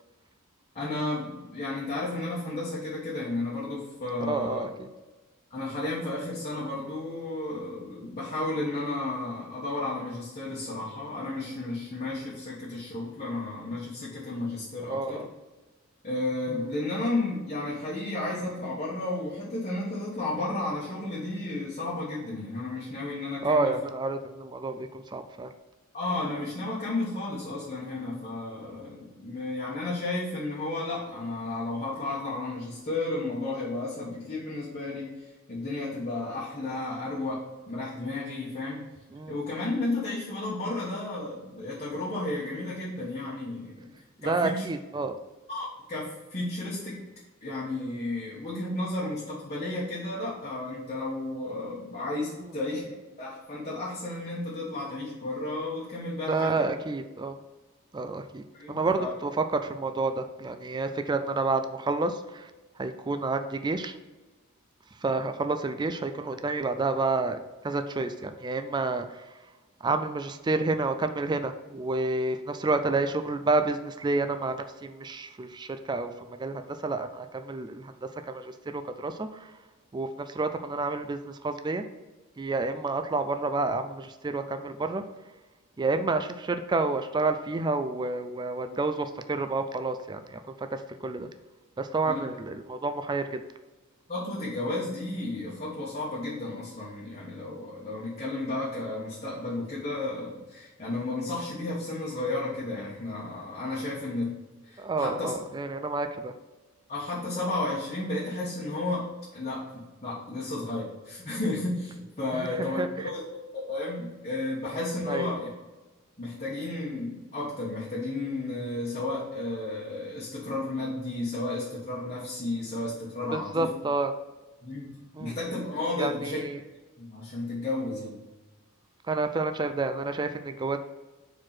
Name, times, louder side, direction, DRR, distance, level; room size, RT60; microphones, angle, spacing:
voice 1, 0.7-4.6 5.5-15.2 16.0-23.7 25.9-35.1 35.5-38.8 39.3-43.8 44.2-44.6 45.5-47.0 47.4-56.7 58.5-59.1 92.0-92.2 94.1-104.3 104.6-105.3 106.9-109.1 109.3-115.5 116.2-123.7 124.6-126.4 127.0-128.2, left 2 dB, 30° left, -7 dB, 1.4 m, -33 dB
voice 2, 4.3-4.9 14.9-15.3 16.5-16.6 23.4-25.5 39.1-39.4 44.2-45.2 52.4-52.5 56.3-57.4 57.9-62.5 62.8-63.9 65.0-67.4 67.6-69.4 69.8-77.9 78.3-79.5 79.9-81.8 82.4-85.0 85.8-91.3 91.8-93.4 104.8-106.3 112.3-113.1 115.1-115.3 123.2-124.1 125.1-125.3 126.0-126.6 129.1-130.8, right 3 dB, 20° right, 8 dB, 0.4 m, -29 dB
4.7 x 4.5 x 6.0 m, 1.2 s
head